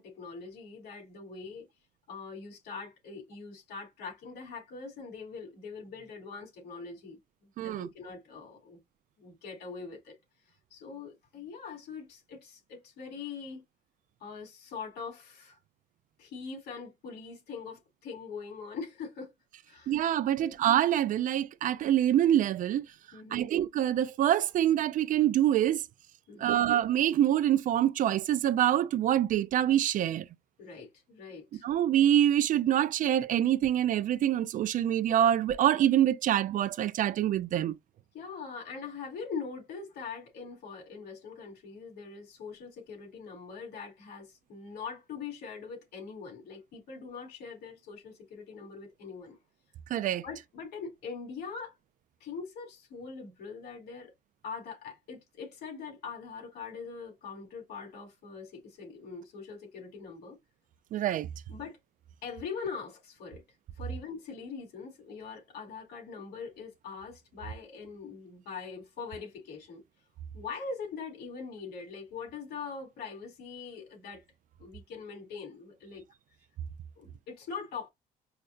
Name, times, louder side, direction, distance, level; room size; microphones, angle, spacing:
voice 1, 0.0-1.6 2.1-7.2 7.6-8.8 9.2-10.2 10.7-13.6 14.2-15.6 16.2-19.3 19.7-19.9 20.4-20.5 23.1-23.5 26.3-26.6 30.6-31.6 38.1-49.4 50.2-51.7 52.2-54.1 54.4-60.4 61.5-61.8 62.2-63.4 63.8-69.8 70.3-74.2 74.6-76.0 77.0-77.9, left 5 dB, 75° left, 2.6 m, -42 dB
voice 2, 7.6-7.9 19.9-22.8 23.3-25.8 26.4-30.2 31.6-37.8 49.9-50.2 60.9-61.3, right 11 dB, 50° right, 0.4 m, -25 dB
4.8 x 2.1 x 2.4 m
cardioid pair, 110°, 17 cm